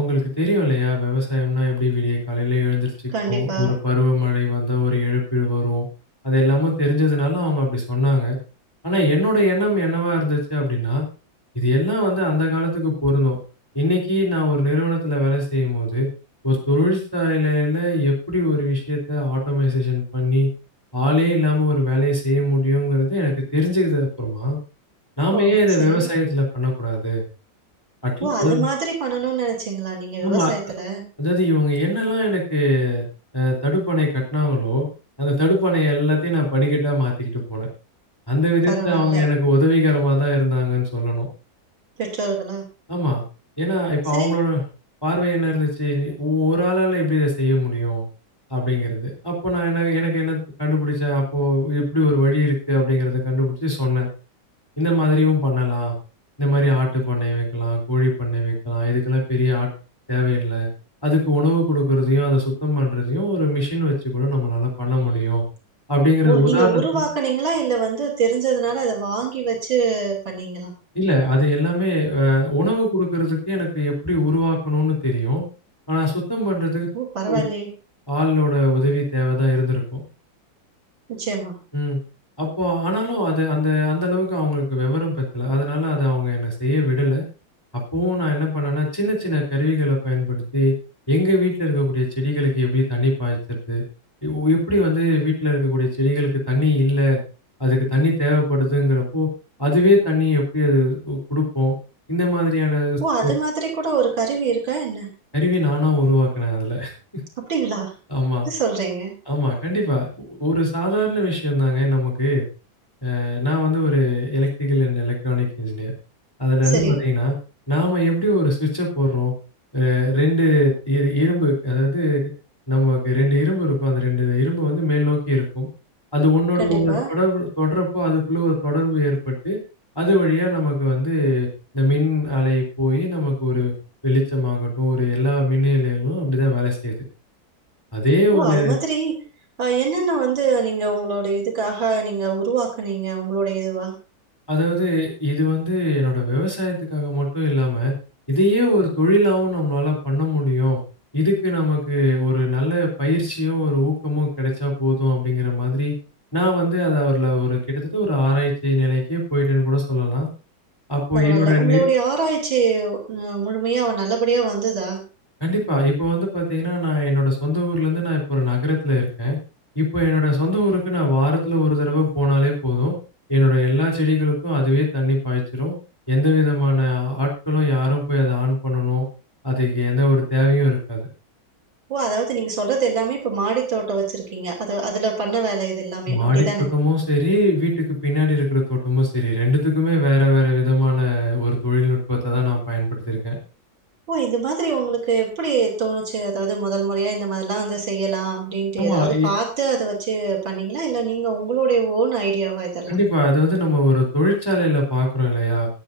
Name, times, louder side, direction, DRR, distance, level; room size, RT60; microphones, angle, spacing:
voice 1, 0.0-5.9 6.2-8.4 8.8-11.1 11.6-13.4 13.8-16.1 16.4-20.5 20.9-24.6 25.2-27.2 28.0-28.7 30.2-30.5 31.2-33.0 33.3-34.9 35.2-37.7 38.3-41.3 42.9-43.2 43.6-44.6 45.0-48.0 48.5-54.1 54.8-56.0 56.4-59.7 60.1-60.7 61.0-65.4 65.9-67.1 70.9-75.4 75.9-76.9 77.3-77.5 78.1-80.0 81.7-82.0 82.4-87.2 87.7-90.7 91.1-93.8 94.2-97.2 97.6-99.3 99.6-101.7 102.1-103.3 105.3-106.9 108.1-108.5 109.3-112.4 113.0-115.9 116.4-117.4 117.7-119.3 119.7-122.3 122.7-125.7 126.1-129.6 130.0-131.5 131.7-133.7 134.0-136.9 137.9-138.8 144.5-147.9 148.3-150.8 151.1-155.9 156.3-160.3 160.9-161.8 165.4-169.4 169.8-173.0 173.3-175.7 176.1-179.1 179.4-181.1 186.1-193.4 198.8-199.3 202.9-205.7, left 1 dB, 10° left, -1 dB, 3.5 m, -20 dB
voice 2, 3.1-3.8 25.3-26.1 28.2-31.1 38.7-39.2 42.0-42.6 44.1-44.3 66.2-70.7 76.9-77.7 81.1-81.6 103.0-105.1 107.4-107.9 108.5-109.2 116.6-117.0 126.6-127.1 138.3-139.2 139.6-144.0 161.1-165.0 181.9-186.7 194.1-203.0, right 5 dB, 70° right, 1 dB, 3.8 m, -23 dB
19.5 x 9.2 x 2.7 m, 0.33 s
omnidirectional pair, 2.1 m